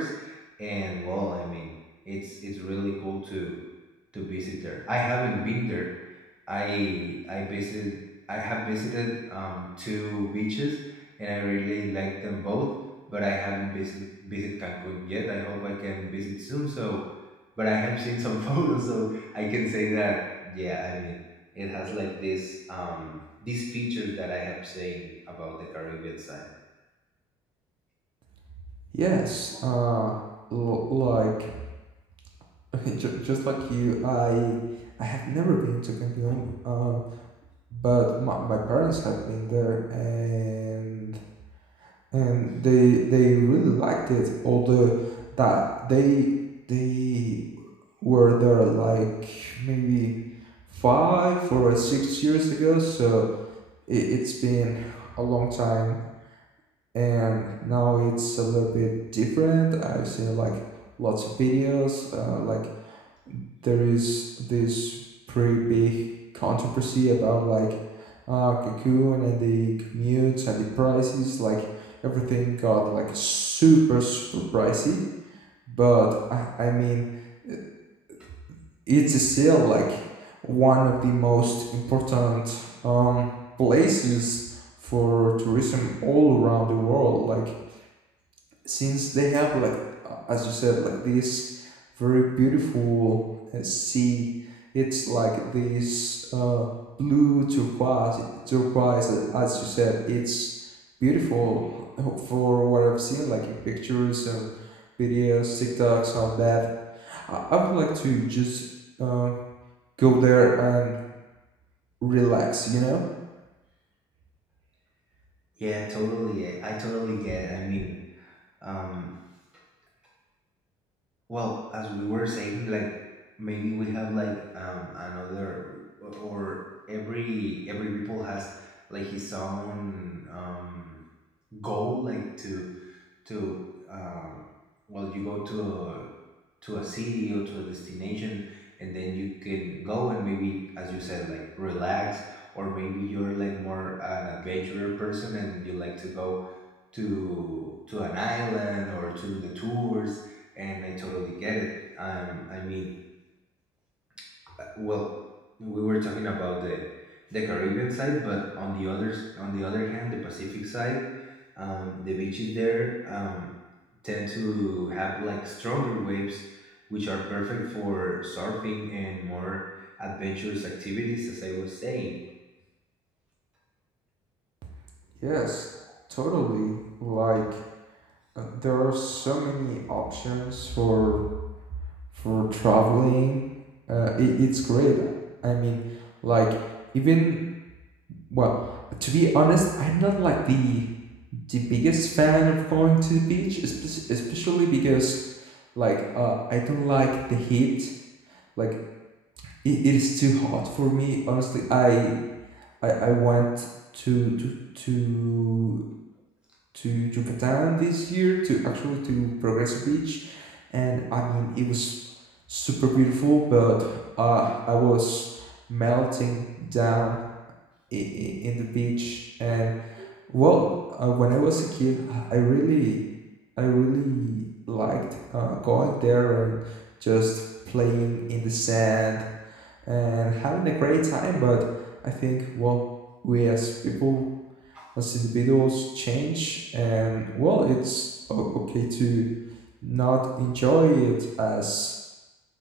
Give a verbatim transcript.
And well, I mean, it's it's really cool to to visit there. I haven't been there. I I visit I have visited um, two beaches, and I really like them both. But I haven't visit visit Cancun yet. I hope I can visit soon. So, but I have seen some photos, so I can say that yeah. I mean, it has like this um these features that I have seen about the Caribbean side. Yes, uh, l- like ju- just like you, I I have never been to Cancun, um, but my, my parents have been there, and and they they really liked it. Although that they they were there like maybe five or six years ago, so it, it's been a long time, and now it's a little bit different. I've seen like lots of videos, uh, like there is this pretty big controversy about like uh, Cancun and the commutes and the prices. Like everything got like super super pricey. But I, I mean, it's still like one of the most important um, places for tourism all around the world. Like since they have like uh, as you said like this very beautiful uh, sea, it's like this uh, blue turquoise turquoise uh, as you said, it's beautiful uh, for what I've seen like in pictures and videos, TikToks, all that. i, I would like to just uh, go there and relax, you know. Yeah, totally. I totally get it. I mean, um, well, as we were saying, like maybe we have like um another, or every every people has like his own um goal, like to to um well, you go to a to a city or to a destination, and then you can go and maybe, as you said, like relax. Or maybe you're like more an adventurer person and you like to go to to an island or to the tours. And I totally get it. um I mean, uh, well, we were talking about the the Caribbean side, but on the others on the other hand, the Pacific side, um, the beaches there um, tend to have like stronger waves, which are perfect for surfing and more adventurous activities, as I was saying. Yes, totally. Like uh, there are so many options for for traveling. Uh, it, it's great. I mean, like even well, to be honest, I'm not like the the biggest fan of going to the beach, espe- especially because like uh, I don't like the heat. Like it, it is too hot for me. Honestly, I I, I went to to to to Yucatan this year, to actually to Progreso Beach, and I mean it was super beautiful, but uh, I was melting down in, in the beach. And well, uh, when I was a kid, I really I really liked uh, going there and just playing in the sand and having a great time. But I think well, we as people, as individuals, change, and well, it's o- okay to not enjoy it as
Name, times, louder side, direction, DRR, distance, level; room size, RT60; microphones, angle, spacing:
voice 1, 0.0-1.7 2.1-3.6 4.1-5.9 6.5-8.0 8.3-12.7 13.1-17.0 17.6-21.2 21.5-26.5 29.5-29.6 36.3-36.6 115.6-118.3 118.6-119.1 121.3-122.9 123.4-126.6 126.9-131.0 131.5-132.7 133.3-134.4 134.9-136.1 136.6-146.4 146.9-151.7 152.0-152.9 154.6-155.1 155.6-156.8 157.3-161.0 161.6-163.5 164.0-169.6 170.0-172.2 177.4-177.5 218.2-218.3 219.5-219.6 220.0-220.1 221.5-221.7 234.7-234.8, equal, 10° right, -4 dB, 0.7 m, -31 dB
voice 2, 28.9-30.1 30.5-31.5 32.7-34.6 35.0-37.0 37.7-41.2 42.1-46.3 46.7-47.4 48.0-50.1 50.7-53.2 53.9-56.0 56.9-60.5 61.0-62.6 62.9-63.0 63.3-64.9 65.3-66.0 66.3-67.7 68.0-71.6 72.0-75.0 75.7-77.0 77.4-77.6 78.9-83.3 83.6-84.4 84.8-87.4 88.7-89.7 90.0-91.4 92.0-93.2 93.5-94.2 94.7-96.7 97.0-100.5 101.0-103.4 103.7-104.5 105.0-106.6 107.0-108.6 109.0-109.3 110.0-111.0 112.0-113.0 175.2-175.7 176.1-177.4 178.4-181.2 182.2-183.4 183.9-185.1 185.4-185.8 186.2-186.5 186.9-187.4 188.3-190.9 191.5-195.2 195.8-197.9 198.6-198.7 199.6-202.1 202.8-203.7 203.9-205.8 206.7-211.9 212.5-217.2 217.9-220.0 220.3-220.7 221.0-223.0 223.6-224.4 224.7-225.0 225.3-229.2 229.5-231.6 232.0-232.8 233.2-234.2 235.0-238.4 238.7-239.2 239.8-241.9, right 4 dB, 50° right, 1 dB, 0.4 m, -23 dB
3.7 x 2.0 x 2.7 m, 1.1 s
cardioid pair, 130°, 11 cm